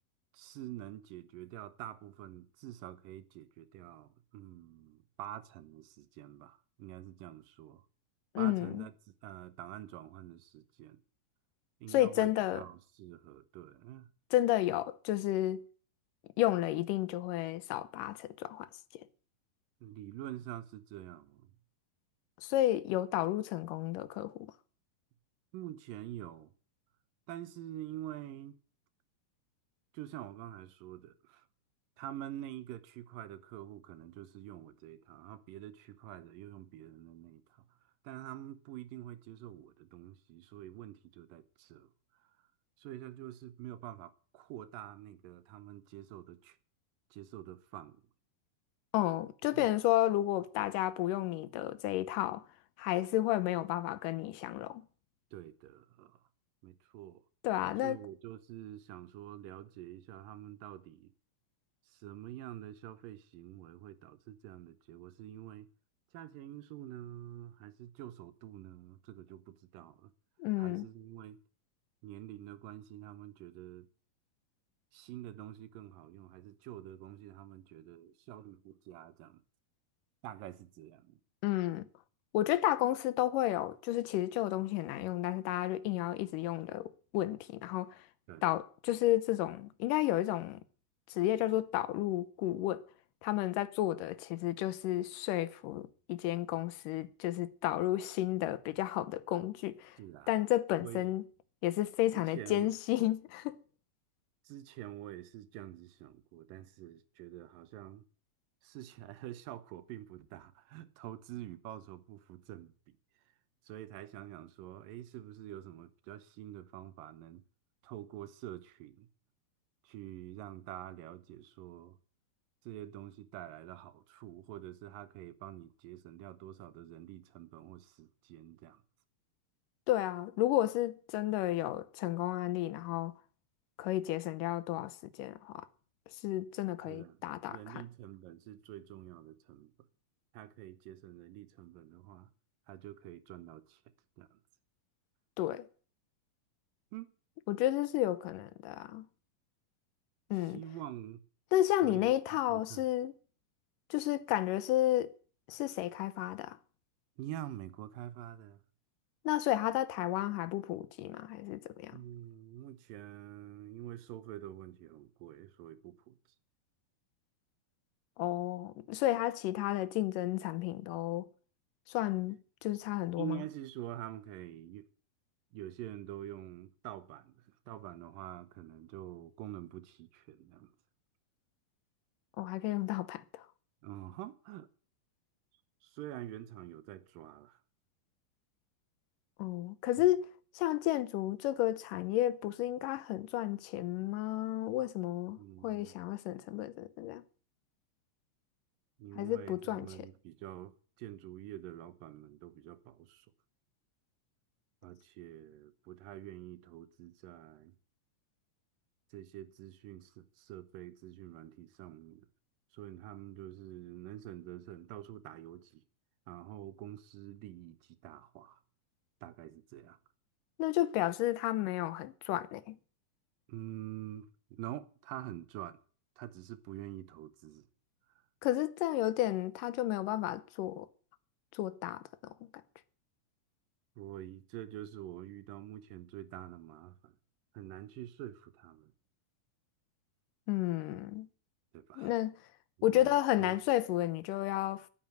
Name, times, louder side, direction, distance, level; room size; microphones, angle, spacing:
voice 1, 0.3-7.8 8.4-8.9 9.2-11.0 11.8-14.1 19.8-21.5 25.5-26.5 27.3-28.6 29.9-31.5 32.0-37.7 38.0-41.9 42.8-46.6 47.1-48.0 49.5-49.7 55.3-56.2 56.6-57.2 57.8-61.1 61.9-65.7 66.1-70.1 70.6-71.4 72.0-73.9 74.9-79.4 80.2-81.2 88.3-88.5 100.0-100.3 100.8-101.1 102.1-102.7 104.5-108.0 108.6-113.0 113.6-117.4 117.8-119.1 119.8-122.0 122.6-128.8 136.9-137.2 137.5-139.7 140.3-142.3 142.7-143.8 144.2-144.4 146.9-147.1 150.5-151.3 151.8-152.1 152.5-152.8 157.2-158.6 161.9-166.2 173.2-174.9 175.5-180.7 183.8-184.7 185.8-187.6 190.0-190.1 195.4-195.9 199.0-203.3 204.8-207.8 209.1-212.3 212.7-215.8 216.3-218.6 219.2-220.0 223.5-225.8 226.2-227.7 234.0-237.1 237.5-238.9 241.7-242.1 242.8-243.6, right 13 dB, 80° right, 2.5 m, -47 dB
voice 2, 8.4-8.9 11.9-12.6 14.3-15.7 16.4-18.7 18.9-19.1 22.4-24.5 48.9-52.4 52.8-54.9 57.4-58.0 70.4-70.9 81.4-81.9 82.3-88.0 88.4-90.6 91.1-92.9 93.2-100.0 100.3-101.2 101.6-103.6 129.9-133.1 133.8-135.7 136.2-137.8 145.4-145.7 147.5-149.1 150.3-150.6 151.5-153.1 153.9-155.1 155.5-156.6 159.3-162.0 168.2-171.3 171.9-173.4 182.4-183.5 189.4-197.2 199.2-200.1 220.6-222.8 228.4-230.9 231.5-232.3 240.5-241.3 242.0-242.4 242.8-244.9, left 15 dB, 80° left, 2.3 m, -32 dB
11.5 x 9.4 x 9.0 m
omnidirectional pair, 4.0 m